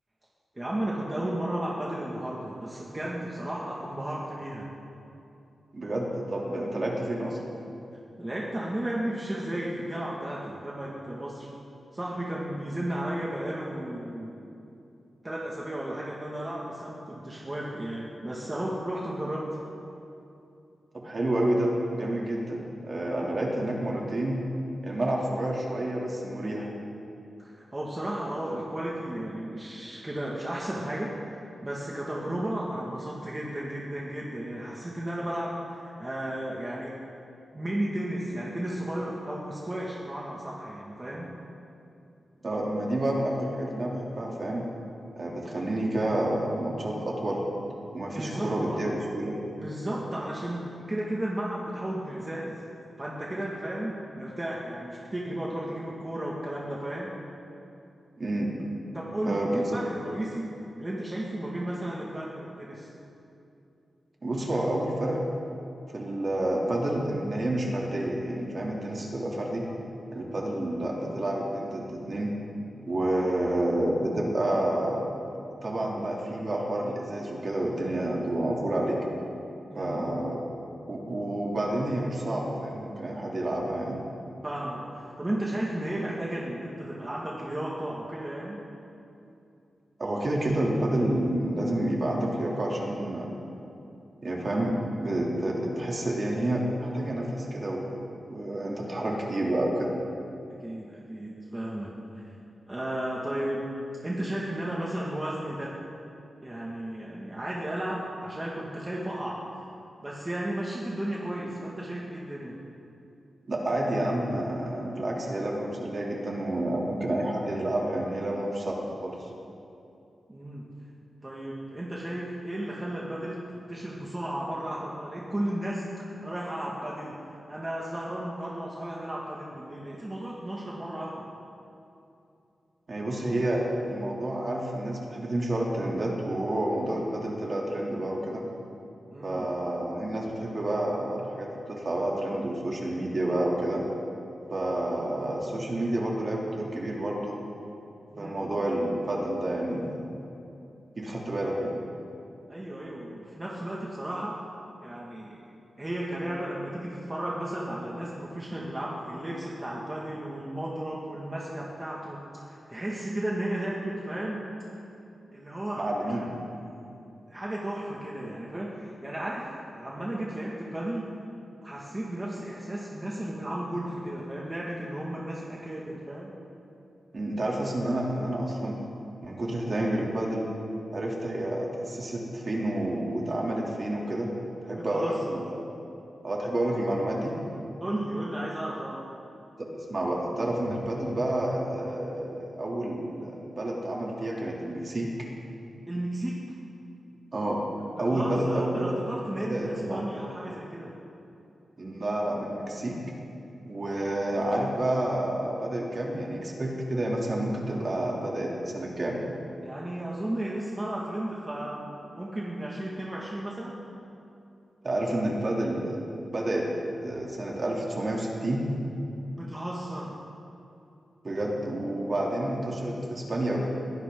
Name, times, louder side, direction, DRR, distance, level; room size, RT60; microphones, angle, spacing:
voice 1, 0.5-4.7 8.2-11.5 11.9-14.5 15.2-19.6 27.4-37.0 37.5-41.3 48.1-48.8 49.5-52.6 53.0-57.1 58.9-60.5 60.8-62.9 79.7-80.2 84.4-88.6 99.0-99.2 100.6-102.3 102.7-103.7 104.0-105.7 106.4-109.4 110.0-112.6 120.3-120.7 121.2-127.2 127.5-131.2 139.1-139.5 148.1-148.5 152.5-154.4 154.8-155.5 155.8-164.5 165.3-166.2 167.3-169.4 169.7-171.1 171.6-176.3 184.7-185.4 187.8-189.0 195.9-196.4 198.0-200.9 209.6-213.8 219.4-220.2, right 1 dB, 20° right, -4 dB, 2.0 m, -34 dB
voice 2, 5.7-7.4 20.9-24.4 24.8-26.7 42.4-44.6 45.1-47.4 47.9-49.3 58.2-58.5 59.3-59.8 64.2-65.2 65.9-69.7 70.1-72.3 72.9-75.1 75.6-79.0 79.7-80.4 80.9-84.0 90.0-93.3 94.2-94.8 95.0-98.0 98.3-99.9 113.5-119.2 132.9-138.4 139.2-143.8 144.5-147.4 148.2-150.0 151.0-151.7 165.8-166.3 177.1-178.8 179.2-180.5 180.9-184.3 184.6-185.6 186.2-187.3 189.6-195.1 197.3-197.6 198.0-199.0 199.4-200.0 201.8-202.9 203.6-209.2 214.8-216.0 216.3-216.7 217.0-218.6 221.2-223.6, right 1 dB, 40° right, -3 dB, 3.0 m, -29 dB
22.0 x 17.0 x 3.9 m, 2.7 s
wide cardioid pair, 130°, 0 cm